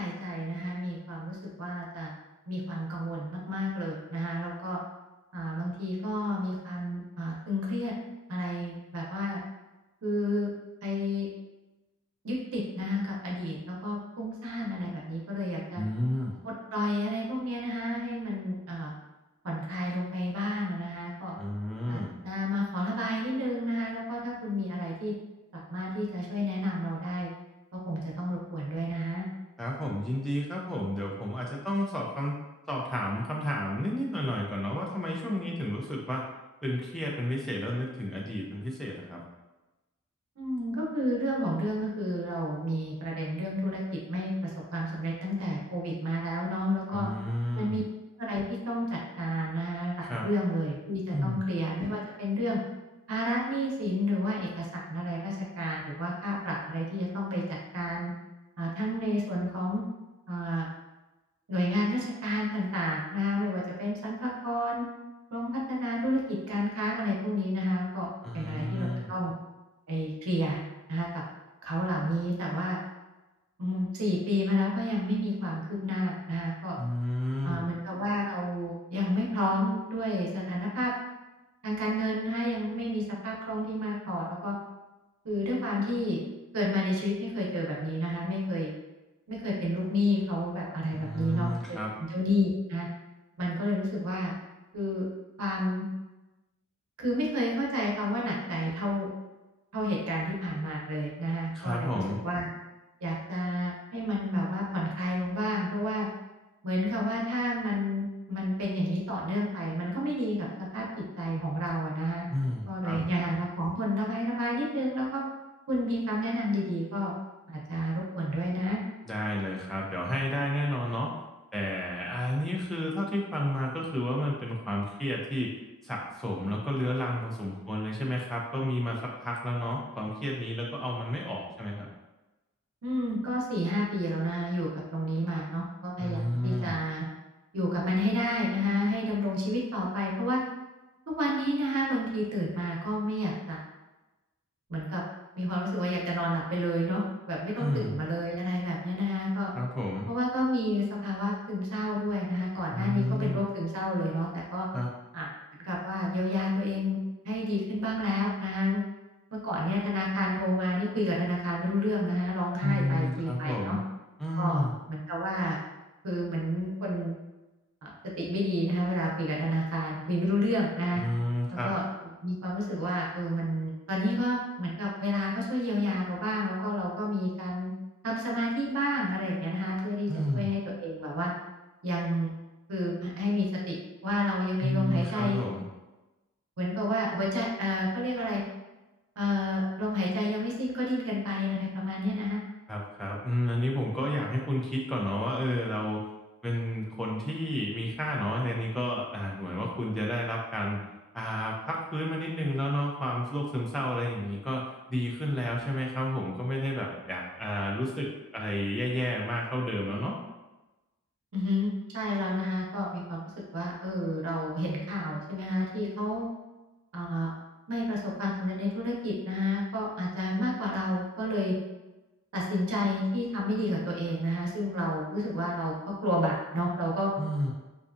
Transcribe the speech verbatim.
ใส่ใจนะคะมีความรู้สึกว่าจะมีความกังวลมากๆเลยนะคะแล้วก็อ่าบางทีก็มีความอ่าตึงเครียดอะไรแบบว่าคือไปยึดติดนะคะกับอดีตแล้วก็ฟุ้งซ่านอะไรแบบนี้ก็เลยอยากจะอืมปลดปล่อยอะไรพวกเนี้ยนะคะให้มันเอ่อผ่อนคลายลงไปบ้างอะนะคะก็อืม อาจจะมาขอระบายนิดหนึ่งนะคะแล้วก็ถ้าคุณมีอะไรที่สามารถที่จะช่วยแนะนำเราได้ก็คงจะต้องรบกวนด้วยนะคะ ครับผมยินดีครับผมเดี๋ยวผมอาจจะต้องสอบคำสอบถามคำถามนิดๆหน่อยๆก่อนเนาะว่าทำไมช่วงนี้ถึงรู้สึกว่าตึงเครียดเป็นพิเศษแล้วนึกถึงอดีตเป็นพิเศษอะครับอืมก็คือเรื่องของเรื่องก็คือเรามีประเด็นเรื่องธุรกิจไม่ประสบความสำเร็จตั้งแต่โควิดมาแล้วเนาะแล้วอืก็มันมีมอะไรที่ต้องจัดการนะคะหลายครับเรื่องเลยที่จะอืมต้องเคลียร์ไม่ว่าจะเป็นเรื่องภาระหนี้สินหรือว่าเอกสารอะไรราชการหรือว่าค่าปรับอะไรที่จะต้องไปจัดการอ่าทั้งในส่วนของอ่าหน่วยงานราชการต่างๆนะคะไม่ว่าจะเป็นสรรพากรกรมพัฒนาธุรกิจการค้าอะไรพวกนี้นะคะก็อืเป็นอะไรที่เราจะต้อง มไปเคลียร์นะคะกับเขาเหล่านี้แต่ว่าอืมสี่ปีมาแล้วก็ยังไม่มีความคืบหน้านะคะก็อืมอ่าเหมือนกับว่าเรายังไม่พร้อมด้วยสถานภาพทางการเงินนะคะยังไม่มีสภาพคล่องที่มากพอแล้วก็คือด้วยความที่เกิดมาในชีวิตไม่เคยเจอแบบนี้นะคะไม่เคยไม่เคยเป็นลูกหนี้เขาแบบอะไรอืแบบนี้เนาะมเคครับยเป็นเจ้าหนี้นะคะมันก็เลยรู้สึกว่าคือความ คือไม่เคยเข้าใจคำว่าหนักใจเท่าเท่าเหตุการณ์ที่ผ่านมาเลยนะคะก็เลยครับผมรู้สึกว่าอยากจะให้มันแบบว่าผ่อนคลายลงบ้างเพราะว่าเหมือนกับว่าถ้ามันมันเป็นอย่างงี้ต่อเนื่องไปมันก็ไม่ดีกับสภาพจิตใจของเราอะนะคะอืมก็เลยครับ อยากมาขอบ่นระบายๆนิดหนึ่งแล้วก็คุณมีคำแนะนำดีๆก็อาจจะรบกวนด้วยนะ ได้เลยครับเดี๋ยวให้ได้แน่นอนเนาะแต่อันนี้คือเท่าที่ฟังมาก็คือว่ามันเป็นความเครียดที่สะสมแล้วก็เรื้อรังพอสมควรเลยใช่ไหมครับก็มีมาสักพักแล้วเนาะความเครียดนี้แล้วก็เอามันไม่ออกใช่ไหมครับอืมก็สี่ถึงห้าปีแล้วนะคะอยู่กับตรงนี้มาเนาะก็พอืยายามที่มจะอยู่กับมันให้ได้นะคะให้ดำรงชีวิตต่อไปเพราะว่าทุกวันนี้นะคะบางทีตื่นมาก็ไม่อยากจะเหมือนกับมีความรู้สึกว่าอยากจะนอนหลับไปเลยเนาะแบบไม่ต้องอืมตื่นมาเลยอะไรแบบเนี้ยนะคะก็ครับผมเพราะว่าก็มีสภาวะซึมเศร้าด้วยนะคะก่อนหอืน้านี้ก็เป็นมโรคซึมเศร้าเลยเนาะแต่ก็ครับอ่าเหมือนกับว่าเยียวยาตัวเองให้ดีขึ้นบ้างแล้วนะคะเมื่อก่อนเนี่ยธนาคารโทรมานี่คุยกับธนาคารไม่รู้เรื่องนะคะร้องอืไห้ไปมคุยไปครับผมเนาะ อืก็มเหมือนกับว่าคือเหมือนคนอ่าสติไม่ดีนะคะเวลาคุยกับธนาคารคุยไม่รู้เรื่องนะคะอืมครับแล้วก็มีความรู้สึกว่าเออมันตอนนี้ก็เหมือนกับเวลาก็ช่วยเยียวยาเราบ้างแล้วก็เราก็มีการทำสมาธิบ้างอะไรอย่างเงี้ยนะคะเพื่อที่จะอืมช่วยให้ตัวเองแบบว่ายังคือให้มีสติว่าเรายังมีอืมลมหายใจครับผมเหมือนกับว่าหัวใจอ่าเขาเรียกอะไรเอ่อลมหายใจยังไม่สิ้นก็ดิ้นกันไปอะไรประมาณเนี้ยนะคะครับครับอืมอันนี้ผมก็อยากให้คุณคิดก่อนเนาะว่าเออเราเป็นคนที่มีค่าเนาะในนี้ก็อ่าเหมือนว่าคุณจะได้รับการอ่าพักฟื้นมานิดหนึ่งแล้วเนาะความโรคซึมเศร้าอะไรอย่างงี้ก็ดีขึ้นแล้วใช่ไหมครับผมก็ไม่ได้แบบอยากอ่ารู้สึกอะไรแย่ๆมากเท่าเดิมแล้วเนาะอือฮึใช่แล้วนะคะก็มีความรู้สึกว่าเออเราเห็นข่าวใช่ไหมคะที่เขาอ่าไม่ประสบความสำเร็จในธุรกิจนะคะก็อาจจะมากกว่าเราก็เลยตัดสินใจที่ทำไม่ดีกับตัวเองนะคะซึ่งเรารู้สึกว่าเราก็กลัวบาปเนาะเราก็อืม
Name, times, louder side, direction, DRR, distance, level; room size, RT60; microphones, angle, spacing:
voice 1, 0.0-2.1 2.5-4.8 5.3-7.9 8.3-9.4 10.0-10.5 10.8-11.3 12.2-15.8 16.4-19.0 19.4-21.4 21.9-25.1 25.5-27.3 27.7-29.3 40.4-43.8 44.1-47.1 47.5-47.8 48.2-52.6 53.1-58.1 58.6-59.8 60.3-60.7 61.5-64.9 65.3-66.2 66.5-68.1 68.3-69.3 69.9-70.6 70.9-71.2 71.6-72.8 73.6-76.8 77.4-80.9 81.6-84.6 85.2-86.2 86.5-88.7 89.3-91.8 92.1-92.9 93.4-94.3 94.7-95.0 95.4-95.9 97.0-99.1 99.7-102.5 103.0-106.1 106.6-112.3 112.7-115.2 115.7-117.1 117.5-118.8 132.8-137.1 137.5-140.4 141.1-143.6 144.7-145.0 145.4-149.5 150.1-154.7 155.1-155.3 155.6-157.0 157.2-158.8 159.4-163.8 164.4-164.6 164.9-165.6 166.0-167.1 167.8-167.9 168.2-171.0 171.6-171.8 172.2-177.7 178.0-181.3 181.8-182.3 182.7-183.8 184.0-185.4 186.6-188.4 189.2-192.4 211.3-213.3 213.5-216.3 216.9-217.3 217.7-221.5 222.3-225.7 226.0-227.1, left 1 dB, 85° right, -2 dB, 0.6 m, -30 dB
voice 2, 15.7-16.4 21.4-22.1 29.6-32.4 32.7-36.3 36.6-39.2 46.9-47.8 50.0-50.3 51.1-51.4 68.2-69.1 76.8-77.6 90.9-92.0 101.5-102.2 112.3-113.0 119.1-121.2 121.5-125.5 125.8-131.9 136.0-136.7 147.6-148.0 149.5-150.1 152.7-153.4 154.7-154.9 162.6-163.8 164.2-164.7 171.0-171.7 180.1-180.5 184.6-185.7 192.7-196.0 196.4-200.8 201.1-210.2 227.2-227.5, left 1 dB, ahead, -3 dB, 0.3 m, -31 dB
2.6 x 2.2 x 2.5 m, 1.1 s
head